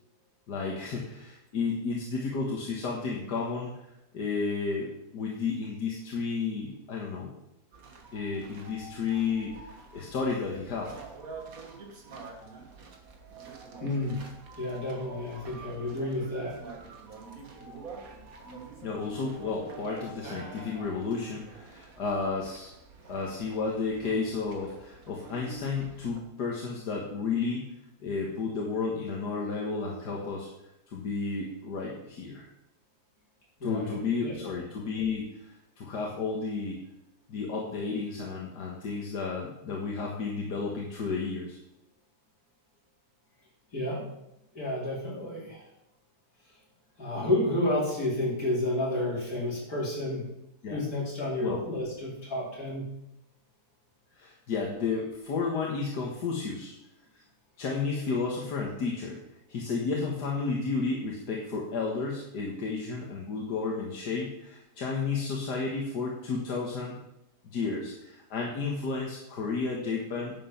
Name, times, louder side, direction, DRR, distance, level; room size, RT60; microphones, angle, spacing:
voice 1, 0.5-3.7 4.1-7.3 8.1-9.5 9.9-10.9 18.8-22.7 23.1-27.7 28.0-30.5 30.9-32.5 33.6-36.8 37.3-41.6 50.6-50.8 51.4-51.6 54.1-56.8 57.1-57.2 57.6-59.2 59.5-67.0 67.5-70.3, left 4 dB, 85° left, -1 dB, 2.1 m, -32 dB
sound 1, 7.7-26.2, right 3 dB, 60° right, 1.9 m, -47 dB
voice 2, 13.8-14.2 14.6-16.5 33.6-34.3 43.7-44.0 44.5-45.6 47.0-50.3 50.7-52.9, left 1 dB, 65° left, -5 dB, 4.8 m, -30 dB
11.0 x 7.8 x 5.8 m, 0.87 s
omnidirectional pair, 1.7 m